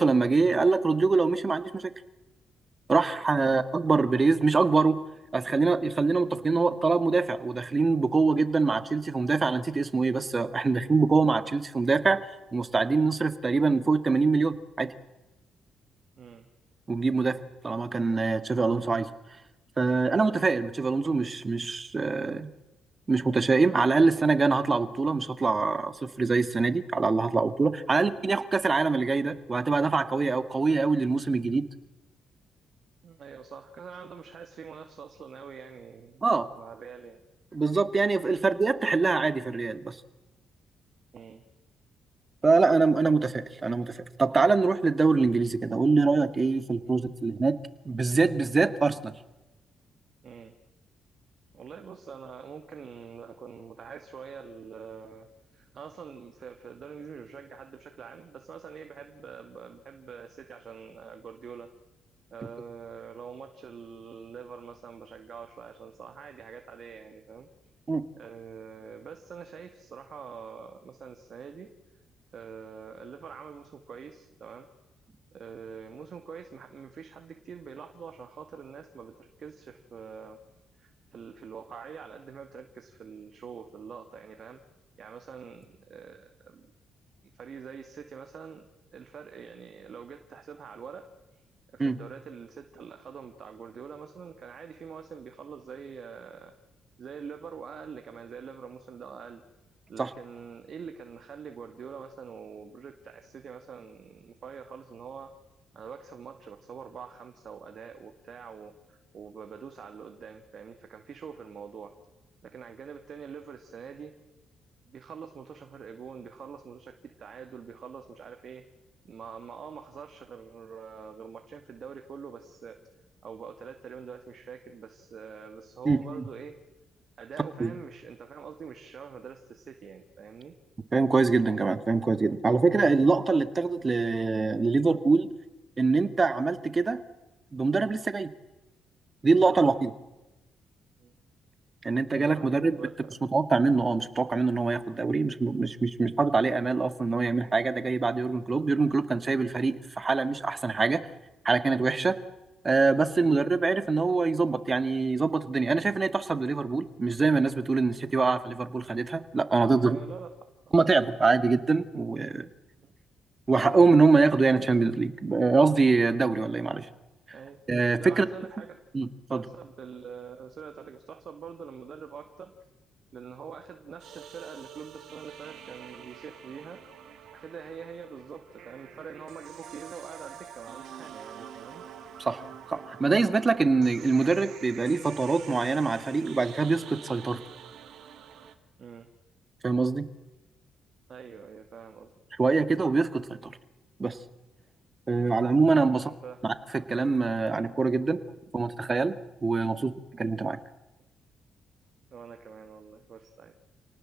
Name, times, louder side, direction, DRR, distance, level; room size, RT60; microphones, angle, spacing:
voice 1, 0.0-1.9 2.9-5.0 5.3-12.2 12.5-14.9 16.9-19.1 19.8-22.5 23.1-31.7 36.2-36.5 37.5-40.0 42.4-47.6 47.9-49.1 67.9-68.1 91.8-92.0 100.0-100.1 125.9-126.3 127.6-127.7 130.9-135.3 135.8-137.0 137.5-138.3 139.2-139.9 141.8-142.8 143.3-151.0 151.4-152.2 152.6-160.0 160.7-162.5 163.5-166.9 167.7-168.3 168.9-169.4 182.2-182.4 182.7-187.4 189.6-190.1 192.4-193.6 194.0-194.2 195.1-196.1 196.4-198.2 198.5-199.2 199.4-200.6, right 4 dB, 30° right, 12 dB, 1.9 m, -24 dB
voice 2, 16.2-16.5 33.0-36.3 36.6-37.2 38.3-38.4 41.1-41.4 46.8-46.9 50.2-50.5 51.5-61.7 62.3-67.5 68.2-71.7 72.3-74.7 75.3-80.4 80.8-84.6 85.0-86.7 87.3-88.7 88.9-91.1 91.3-91.4 91.7-96.5 97.0-99.4 99.9-105.3 105.7-111.9 112.4-114.1 114.9-118.6 119.0-122.8 123.2-126.6 127.2-130.5 139.5-139.7 141.0-141.1 142.3-142.9 151.9-152.2 153.2-153.4 159.6-160.3 160.7-160.8 162.8-162.9 167.3-167.6 168.0-168.8 169.3-172.5 173.1-176.8 177.3-181.8 188.8-189.1 191.1-192.1 195.8-196.4 199.7-199.8 202.1-203.5, right 6 dB, 55° right, 6 dB, 2.3 m, -44 dB
sound 1, 174.0-188.5, right 9 dB, 75° right, 2.3 m, -47 dB
28.5 x 18.5 x 7.7 m, 1.1 s
cardioid pair, 80°, 0 cm